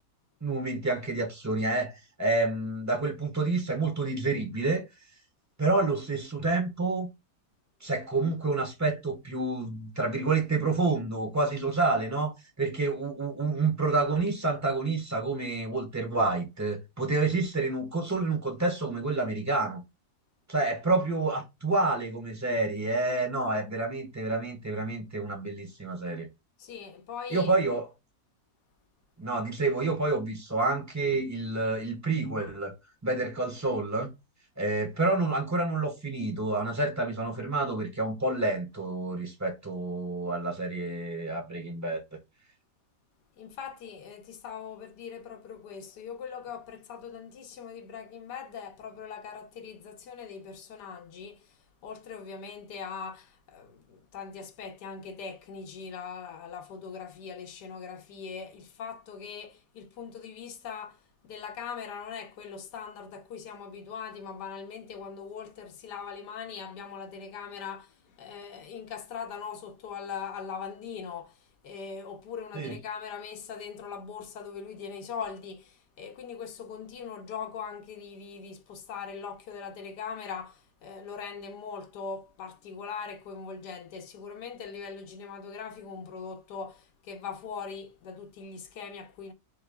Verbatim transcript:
momenti anche di azioni, eh. Ehm, da quel punto di vista è molto digeribile, però allo stesso tempo c'è comunque un aspetto più, tra virgolette, profondo, quasi sociale, no? Perché un, un- un protagonista antagonista come Walter White poteva esistere in un co- solo in un contesto come quello americano. Cioè, è proprio attuale come serie, eh? No, è veramente, veramente, veramente una bellissima serie. Sì, Io poi poi ho, no, dicevo, io poi ho visto anche il, il prequel, Better Call Saul, eh, però non- ancora non l'ho finito, a una certa mi sono fermato perché è un po' lento rispetto alla serie a Breaking Bad. infatti eh, ti stavo per dire proprio questo. Io quello che ho apprezzato tantissimo di Breaking Bad è proprio la caratterizzazione dei personaggi, oltre ovviamente a eh, tanti aspetti anche tecnici, la, la fotografia, le scenografie, il fatto che il punto di vista della camera non è quello standard a cui siamo abituati, ma banalmente quando Walter si lava le mani abbiamo la telecamera eh, incastrata, no, sotto al, al lavandino, eh, oppure una Sì. telecamera messa dentro la borsa dove lui tiene i soldi. E quindi questo continuo gioco anche di, di- di spostare l'occhio della telecamera eh, lo rende molto particolare e coinvolgente. È sicuramente a livello cinematografico un prodotto che va fuori da tutti gli schemi a cui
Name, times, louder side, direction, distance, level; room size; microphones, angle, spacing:
voice 1, 0.4-4.8 5.6-7.1 7.8-19.8 20.5-26.3 27.3-27.9 29.2-32.8 33.0-34.1 34.6-42.0 72.5-72.8, right 3 dB, 10° right, 1.1 m, -28 dB
voice 2, 26.6-27.5 43.4-89.3, left 6 dB, 85° left, 1.4 m, -41 dB
5.8 x 3.3 x 2.3 m
omnidirectional pair, 1.8 m